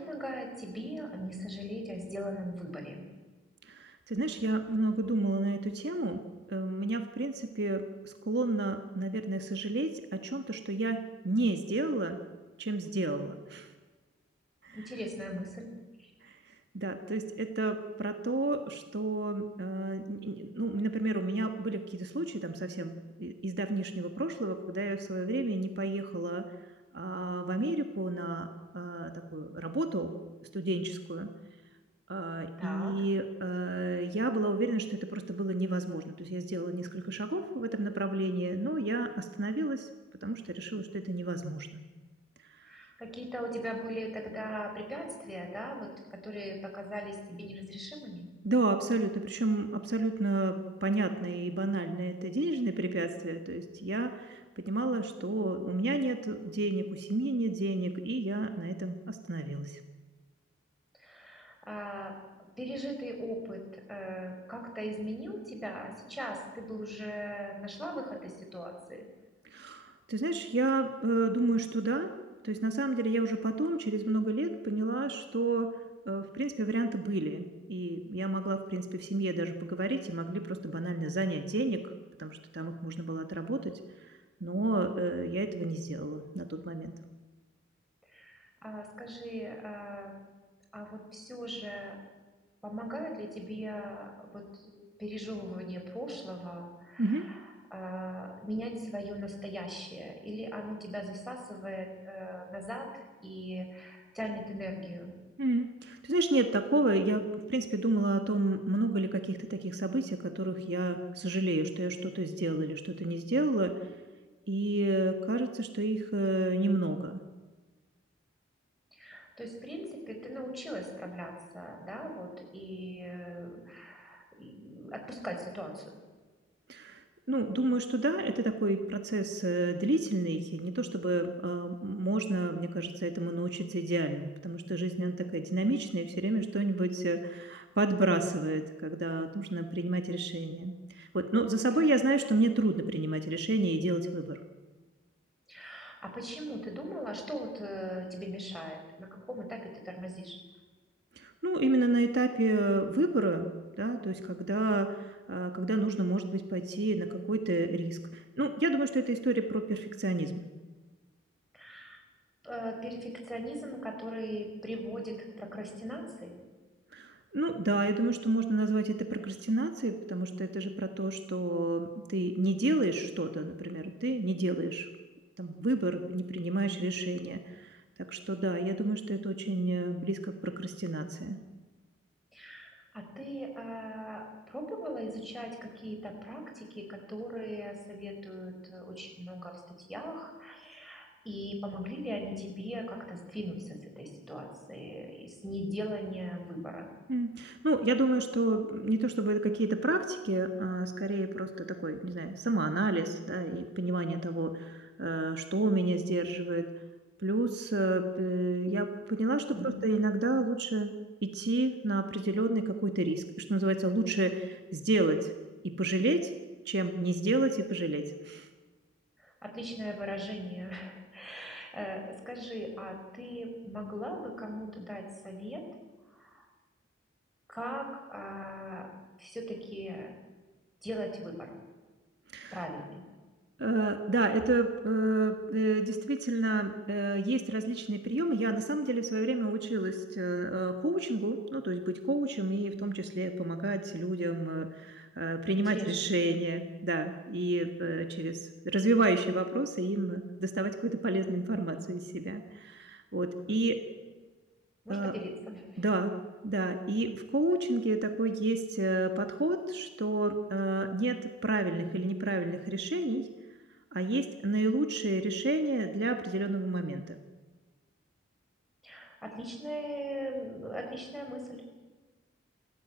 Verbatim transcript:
Помогает тебе не сожалеть о сделанном выборе? Ты знаешь, я много думала на эту тему. Э, Меня, в принципе, склонна, наверное, сожалеть о чем-то, что я не сделала, чем сделала. Интересная мысль. Да, то есть это про то, что, э, н- ну, например, у меня были какие-то случаи там совсем и- из давнишнего прошлого, когда я в свое время не поехала а, в Америку на а, такую работу студенческую, а, Так. и э, я была уверена, что это просто было невозможно. То есть я сделала несколько шагов в этом направлении, но я остановилась, потому что решила, что это невозможно. Какие-то у тебя были тогда препятствия, да, вот, которые показались тебе неразрешимыми? Да, абсолютно. Причем абсолютно понятное и банальное это денежные препятствия. То есть я понимала, что у меня нет денег, у семьи нет денег, и я на этом остановилась. А, Пережитый опыт э, как-то изменил тебя? А сейчас ты бы уже нашла выход из ситуации? Ты знаешь, я э, думаю, что да. То есть на самом деле я уже потом, через много лет, поняла, что э, в принципе варианты были. И я могла, в принципе, в семье даже поговорить, и могли просто банально занять денег, потому что там их можно было отработать. Но э, я этого не сделала на тот момент. А, скажи, а, а вот все же помогает ли тебе вот пережевывание прошлого Мгм. а, менять свое настоящее? Или оно тебя засасывает э, назад и тянет энергию? М. Ты знаешь, нет такого. Я, в принципе, думала о том, много ли каких-то таких событий, о которых я сожалею, что я что-то сделала или что-то не сделала. И э, кажется, что их э, немного. То есть, в принципе, ты научилась справляться, да, вот, и, э, и отпускать ситуацию. Ну, думаю, что да, это такой процесс э, длительный. Не то чтобы э, можно, мне кажется, этому научиться идеально, потому что жизнь, она такая динамичная и все время что-нибудь э, подбрасывает, когда нужно принимать решения. Вот. Но за собой я знаю, что мне трудно принимать решения и делать выбор. А почему ты думала, что вот э, тебе мешает? На каком этапе ты тормозишь? Ну, именно на этапе выбора, да, то есть когда, а, когда нужно, может быть, пойти на какой-то риск. Ну, я думаю, что это история про перфекционизм. Э, Перфекционизм, который приводит к прокрастинации? Ну да, я думаю, что можно назвать это прокрастинацией, потому что это же про то, что ты не делаешь что-то, например, ты не делаешь там, выбор, не принимаешь решения. Так что да, я думаю, что это очень э, близко к прокрастинации. А ты э, пробовала изучать какие-то практики, которые советуют э, очень много в статьях, и помогли ли они тебе как-то сдвинуться с этой ситуации, с неделания выбора? М. Ну, я думаю, что не то чтобы это какие-то практики, а скорее просто такой, не знаю, самоанализ, да, и понимание того, э, что меня сдерживает. Плюс э, э, я поняла, что просто иногда лучше идти на определенный какой-то риск. Что называется, лучше сделать и пожалеть, чем не сделать и пожалеть. Отличное выражение. Э, Скажи, а ты могла бы кому-то дать совет, как все-таки делать выбор правильный? Э, Да, это э, э, действительно э, есть различные приемы. Я на самом деле в свое время училась э, э, коучингу, ну то есть быть коучем и в том числе помогать людям э, э, принимать Интересно. решения, да, и э, через развивающие вопросы им доставать какую-то полезную информацию из себя. Вот. И Можешь э, поделиться? да, да. И в коучинге такой есть э, подход, что э, нет правильных или неправильных решений, а есть наилучшее решение для определенного момента. Отличная, отличная мысль.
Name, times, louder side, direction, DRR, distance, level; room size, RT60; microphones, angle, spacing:
voice 1, 0.0-3.0 14.7-15.7 16.0-16.1 32.6-32.9 42.6-48.3 61.0-62.1 62.6-69.0 88.1-90.1 90.7-92.0 92.6-105.2 118.9-125.8 145.5-149.6 149.8-150.4 161.5-162.0 162.4-166.4 182.3-189.5 189.8-196.9 209.5-209.8 219.2-225.6 226.1-226.5 227.5-228.9 229.2-230.1 230.8-231.5 232.5-233.0 245.6-246.1 253.5-253.6 254.8-255.9 268.8-271.6, equal, ahead, 1 dB, 5.1 m, -40 dB
voice 2, 3.7-6.2 6.5-11.0 11.2-12.2 12.6-13.7 14.6-14.8 16.2-16.3 16.7-22.9 23.2-26.5 26.9-28.5 28.7-30.1 30.5-31.3 32.1-39.9 40.2-41.8 48.4-59.8 69.5-72.1 72.4-75.8 76.0-81.8 82.2-83.8 84.4-86.9 97.0-97.3 105.4-113.8 114.5-117.2 126.7-127.0 127.3-144.4 151.2-153.5 153.8-160.4 166.9-174.9 175.4-177.8 178.1-181.4 197.1-206.7 207.2-210.9 211.2-215.3 215.6-216.3 216.6-218.5 232.3-232.6 233.6-248.4 248.6-253.8 254.9-255.1 255.8-256.1 256.4-263.3 263.9-267.2, right 2 dB, 55° right, 7 dB, 1.6 m, -31 dB
28.5 x 16.0 x 9.1 m, 1.3 s
head